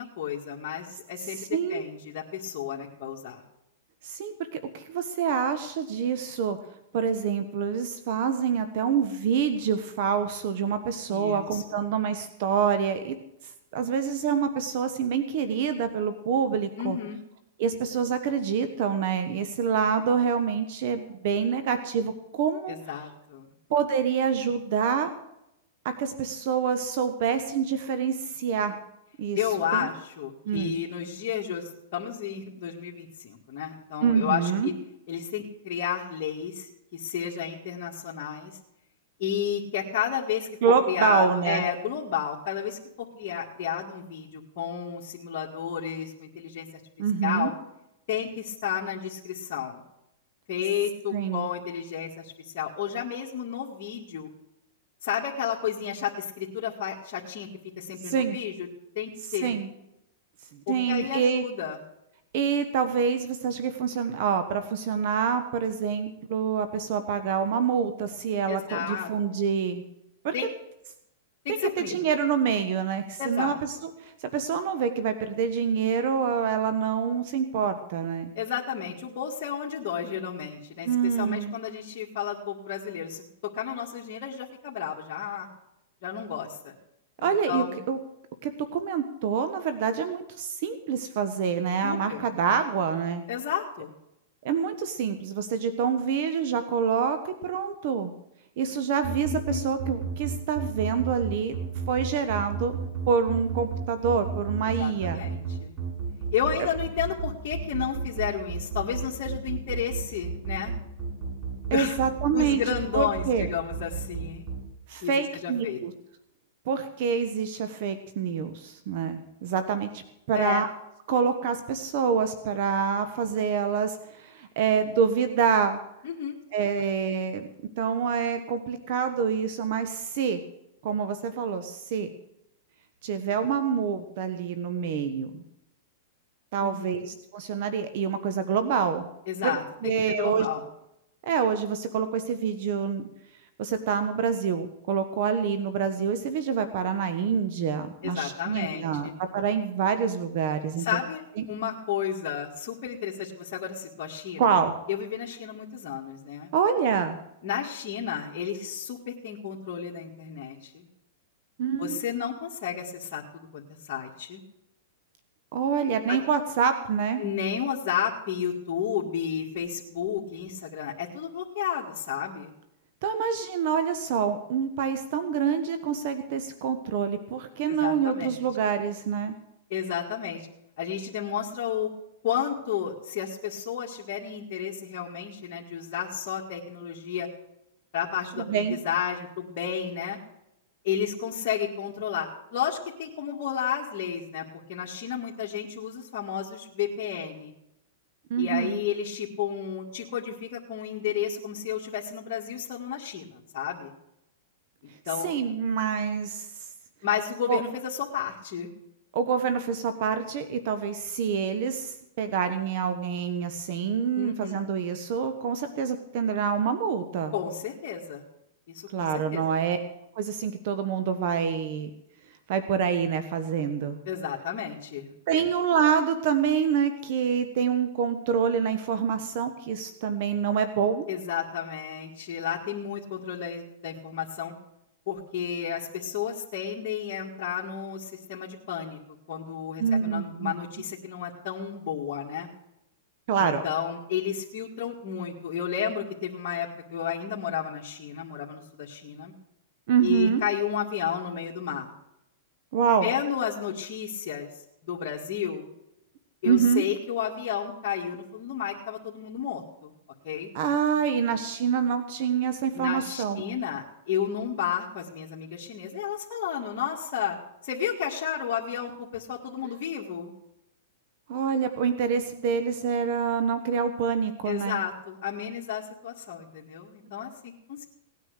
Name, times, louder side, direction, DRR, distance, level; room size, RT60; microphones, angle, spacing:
voice 1, 0.0-3.4 11.1-11.6 16.8-17.2 22.7-23.5 29.3-34.7 35.1-38.5 39.2-40.5 40.9-46.7 47.2-47.5 48.1-49.8 50.5-54.3 55.0-57.5 57.8-58.5 59.0-59.5 60.7-61.8 68.5-69.1 70.3-70.5 71.4-71.9 73.2-73.6 78.4-85.5 86.0-86.7 87.2-87.8 91.8-92.2 93.3-93.9 99.3-99.7 104.7-105.8 106.3-110.7 111.7-112.0 112.3-114.4 115.0-115.1 115.4-115.8 120.3-120.6 126.0-126.4 136.6-137.0 139.3-140.6 148.0-149.1 150.8-151.2 151.5-154.6 154.9-156.5 157.4-160.9 161.8-163.6 163.9-164.4 166.1-166.2 167.2-172.5 177.7-178.4 179.7-180.5 180.8-181.9 182.2-187.3 187.9-190.2 190.8-197.5 198.4-203.9 205.1-205.3 207.0-208.7 214.2-214.7 217.3-218.2 218.7-219.6 224.1-225.1 231.1-234.5 235.1-239.0 239.3-242.5 243.4-249.3 250.0-251.9 253.0-254.5 254.8-255.7 256.4-259.9 260.2-260.5 262.7-267.4 267.6-270.3 274.4-277.9, left 9 dB, 55° left, -3 dB, 2.1 m, -32 dB
voice 2, 1.2-1.8 4.0-6.6 6.9-13.2 13.7-17.0 17.6-22.8 23.7-25.1 25.8-28.7 29.2-29.4 29.7-29.9 30.4-30.8 34.0-34.7 40.6-41.7 47.0-47.5 51.1-51.5 58.1-58.4 59.4-59.7 60.5-61.4 62.3-69.8 70.2-70.4 71.8-78.3 80.8-81.5 87.2-88.0 88.4-93.2 94.4-98.1 98.6-101.5 101.9-102.8 103.1-105.2 111.7-112.6 112.9-113.5 114.9-115.9 116.7-120.0 120.3-120.7 121.1-125.8 126.5-127.5 127.8-130.4 130.8-132.1 133.0-135.4 136.5-139.1 139.4-139.6 139.8-140.5 141.2-143.1 143.6-151.0 151.4-151.5 154.4-154.7 156.5-157.2 161.6-162.0 165.5-167.2 173.0-179.3 188.4-188.8 198.3-198.8 205.2-206.5 207.5-207.6 209.1-217.3 218.9-219.8 220.1-221.9 222.5-224.0 225.3-231.1 239.8-240.5 243.3-243.6 249.9-250.4 252.7-253.1 256.4-256.8 260.5-263.5 269.6-269.7 271.3-274.8, right 7 dB, 55° right, 10 dB, 1.2 m, -26 dB
sound 1, 99.0-114.6, right 6 dB, 20° right, 7.9 m, -32 dB
18.0 x 9.5 x 6.6 m, 0.84 s
hypercardioid pair, 140°, 0 cm